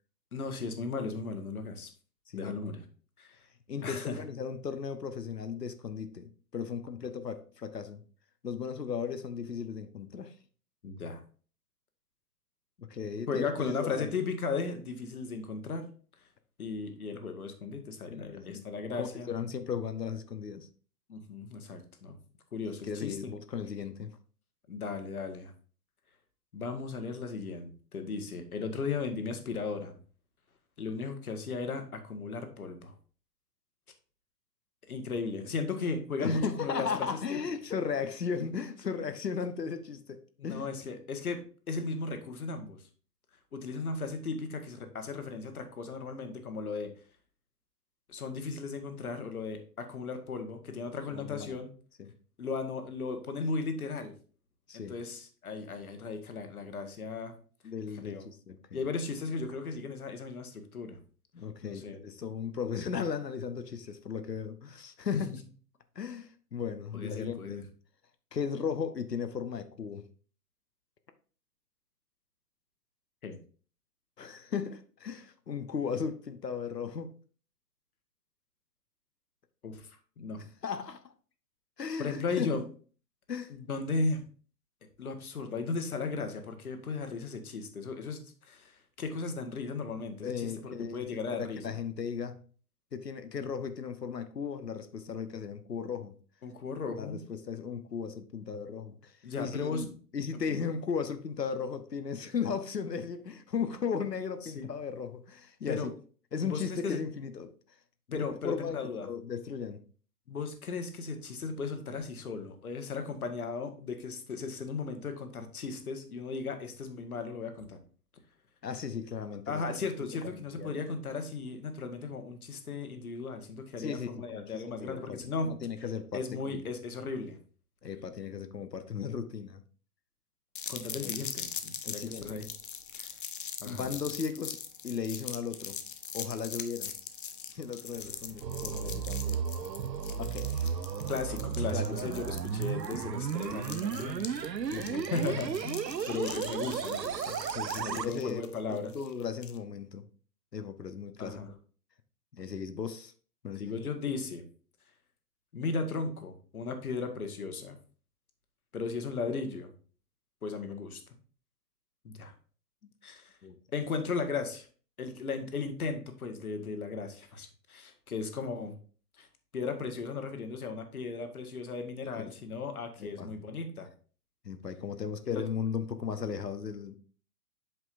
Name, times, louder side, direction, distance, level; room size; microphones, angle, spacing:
voice 1, 0.3-1.9 2.3-2.8 3.2-3.4 3.8-4.2 10.8-11.2 13.3-15.9 16.6-19.3 21.1-22.2 22.5-23.3 24.7-25.5 26.5-30.0 30.8-32.9 34.9-37.4 40.5-42.8 43.5-46.9 48.1-51.7 52.4-54.1 54.7-57.4 57.9-58.2 58.7-61.0 61.6-62.0 65.1-65.4 66.9-67.7 73.2-73.4 79.6-79.9 80.2-80.4 82.0-82.7 83.5-84.2 85.0-91.8 96.4-97.2 99.2-99.9 104.4-104.7 105.7-105.9 106.4-107.0 108.1-109.1 110.3-117.8 119.5-125.5 126.1-127.4 130.7-132.5 133.0-133.1 133.6-133.9 141.1-144.4 145.1-147.4 147.8-148.9 151.2-151.5 153.6-154.5 155.5-157.8 158.7-159.7 160.4-161.0 162.0-162.3 163.0-163.4 163.7-164.7 165.0-168.7 169.2-169.3 169.5-173.9 175.3-175.4, left 4 dB, 60° left, 1.6 m, -36 dB
voice 2, 3.7-8.0 8.4-10.3 12.8-14.1 18.1-18.6 18.9-20.7 22.8-24.1 36.2-40.7 51.1-51.6 52.0-52.1 54.7-55.0 57.6-58.8 61.3-65.3 65.9-67.6 68.3-70.0 74.2-77.1 80.4-81.0 81.8-82.5 83.3-83.5 90.2-91.1 91.4-92.4 92.9-96.1 96.9-105.9 106.3-107.5 108.1-108.8 109.0-109.8 118.6-119.6 120.2-120.7 123.8-126.6 127.8-129.6 131.0-131.1 131.8-132.3 133.6-134.6 134.8-135.8 136.1-136.9 137.5-139.4 140.2-140.7 141.6-142.7 144.7-145.1 147.5-150.0 150.5-151.4 152.3-153.1 153.4-153.8 163.4-163.6 172.2-172.3 173.0-173.4 174.4-177.0, left 6 dB, 75° left, 1.1 m, -36 dB
sound 1, 130.6-149.6, left 7 dB, 35° left, 0.6 m, -42 dB
sound 2, 138.0-148.1, right 7 dB, 85° right, 0.6 m, -34 dB
8.1 x 6.1 x 2.6 m
figure-of-eight pair, 130°, 49 cm